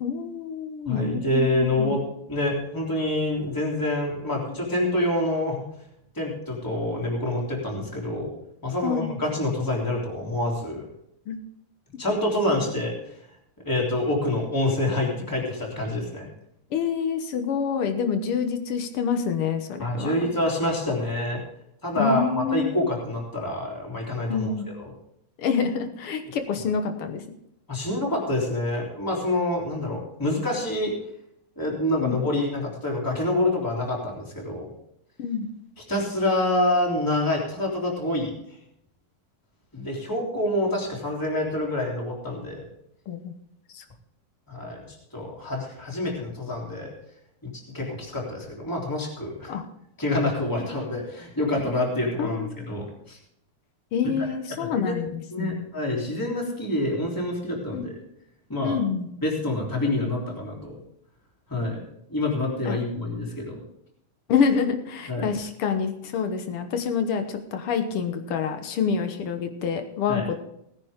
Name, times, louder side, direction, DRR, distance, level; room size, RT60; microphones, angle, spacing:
voice 1, 0.0-2.0 8.8-9.0 11.3-11.4 16.7-20.3 22.0-22.7 24.3-24.7 25.4-27.2 32.0-32.2 35.2-35.5 43.1-43.3 43.7-43.8 49.5-49.6 52.2-52.7 53.9-55.1 55.4-55.7 57.7-57.8 58.6-59.1 62.7-62.8 64.3-70.4, left 6 dB, 75° left, 7 dB, 1.2 m, -27 dB
voice 2, 0.8-5.6 6.1-8.3 8.6-10.9 12.0-12.9 13.6-16.3 19.8-21.4 21.8-24.9 27.7-31.0 31.6-34.7 35.8-38.3 39.7-42.6 44.5-44.8 45.1-46.9 47.4-49.5 50.0-53.2 54.0-54.3 54.6-57.9 58.5-58.8 59.2-60.8 61.5-61.8 62.1-63.6 65.1-65.3 70.1-70.3, left 1 dB, 5° left, -2 dB, 2.9 m, -27 dB
19.0 x 10.0 x 3.7 m, 0.75 s
omnidirectional pair, 4.1 m